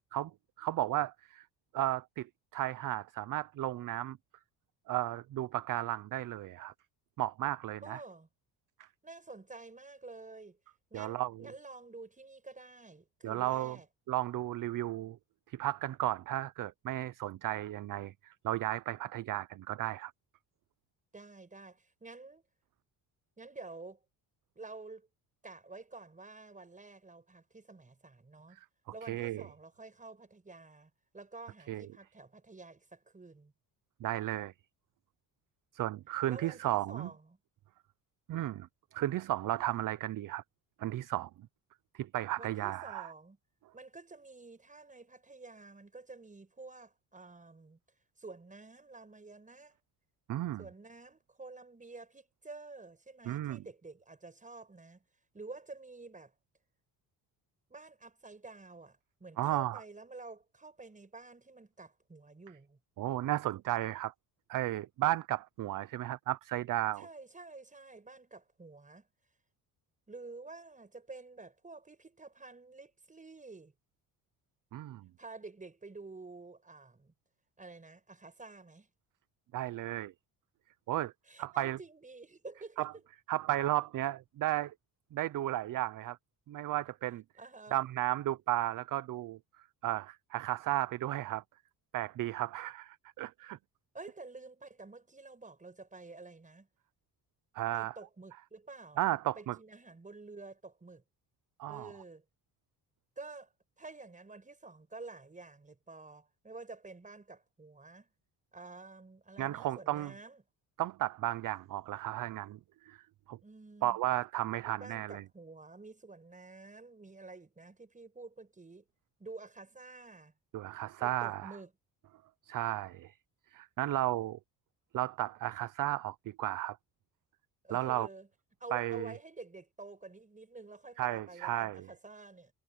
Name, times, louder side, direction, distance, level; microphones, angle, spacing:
voice 1, 0.6-1.5 1.7-4.2 4.9-6.7 7.2-8.0 8.8-8.9 10.9-11.5 13.2-13.8 14.1-15.2 15.5-20.1 28.6-28.7 29.1-29.4 31.7-31.9 34.0-34.5 35.7-37.1 38.3-40.4 40.8-41.3 41.9-43.1 50.3-50.6 53.3-53.6 59.4-59.8 63.0-64.1 64.5-67.1 74.7-75.1 79.5-80.1 80.9-81.1 81.4-81.8 82.8-82.9 83.3-84.7 85.1-86.2 86.5-87.2 87.7-89.4 89.8-91.4 91.9-93.6 97.5-97.9 99.0-99.6 101.6-101.9 109.4-110.1 110.8-113.0 113.3-113.4 113.8-115.2 120.5-121.5 122.5-123.1 123.5-124.4 124.9-126.8 127.7-128.1 128.7-129.1 131.0-131.9, right 15 dB, 50° right, 0.6 m, -34 dB
voice 2, 7.8-8.3 9.0-10.6 10.9-13.9 21.1-22.4 23.4-24.0 24.5-25.1 25.4-28.6 28.9-33.5 36.3-37.4 42.4-43.4 43.7-47.8 48.2-49.8 50.6-55.0 55.3-56.3 57.7-62.8 67.0-69.1 70.1-73.7 75.2-77.1 77.6-78.9 81.3-83.0 87.4-87.8 93.9-96.7 97.7-99.0 99.4-101.0 101.7-102.2 103.2-108.1 108.5-110.4 113.4-114.0 114.6-118.8 119.2-120.3 121.0-121.7 127.6-128.3 128.6-132.5, right 3 dB, 20° right, 6.3 m, -50 dB
cardioid pair, 115°, 40 cm